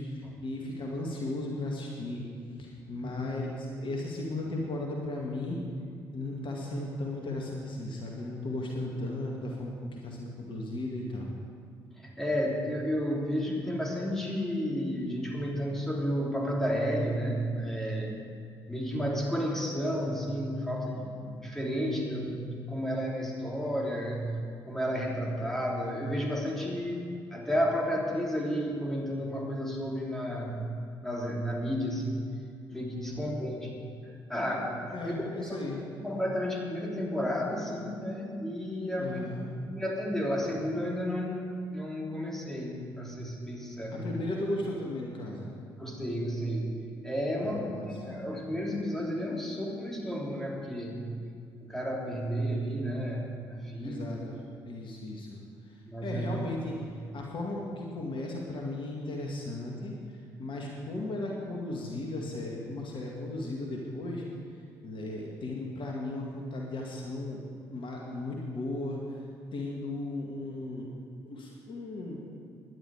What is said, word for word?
e ficava ansioso para assistir. Mas essa segunda temporada para mim não tá sendo tão interessante assim, sabe? Eu não tô gostando tanto da forma como que tá sendo produzida e tal. É, eu, eu vejo que tem bastante gente comentando sobre o papel da Ellie, né? É, meio que uma desconexão, assim, falta de, diferente do, de como ela é na história, como ela é retratada. Eu vejo bastante, até a própria atriz ali comentando alguma coisa sobre na, nas- na mídia, assim, meio que descontente. Ah, eu É, isso aí. completamente a primeira temporada, assim, né? E a primeira Aham. me atendeu. A segunda eu ainda não, não comecei, para ser bem sincero. A primeira tu gostou também, no caso. Gostei, gostei. É uma, Ah, massa. os primeiros episódios ali é um soco no estômago, né? Porque o cara perder ali, né? A filha, Exato. Isso, isso. mas É, é, realmente, a forma com que começa, para mim, é interessante, mas como ela é conduzida, a série, como a série é conduzida depois, né, tendo, para mim, uma vontade de ação ma- muito boa, tendo um, um,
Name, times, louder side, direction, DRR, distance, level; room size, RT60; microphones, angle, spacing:
voice 1, 0.0-2.3 2.6-5.6 6.1-11.3 21.2-21.5 33.1-33.3 34.9-35.8 39.0-39.5 43.9-45.5 47.4-47.9 53.8-54.2 54.7-55.4 56.0-56.8 57.1-59.9 60.4-64.2 64.8-67.4 67.7-69.1 69.5-70.9 71.3-72.2, left 2 dB, 45° left, -1 dB, 2.0 m, -36 dB
voice 2, 12.0-18.1 18.7-24.3 24.6-30.7 31.0-32.3 32.7-33.8 34.0-34.7 35.0-35.6 36.0-39.2 39.7-44.1 45.8-51.1 51.6-54.1 55.9-56.3 56.8-56.9, equal, 5° left, -3 dB, 3.3 m, -32 dB
17.5 x 10.5 x 4.9 m, 2.2 s
figure-of-eight pair, 45°, 11 cm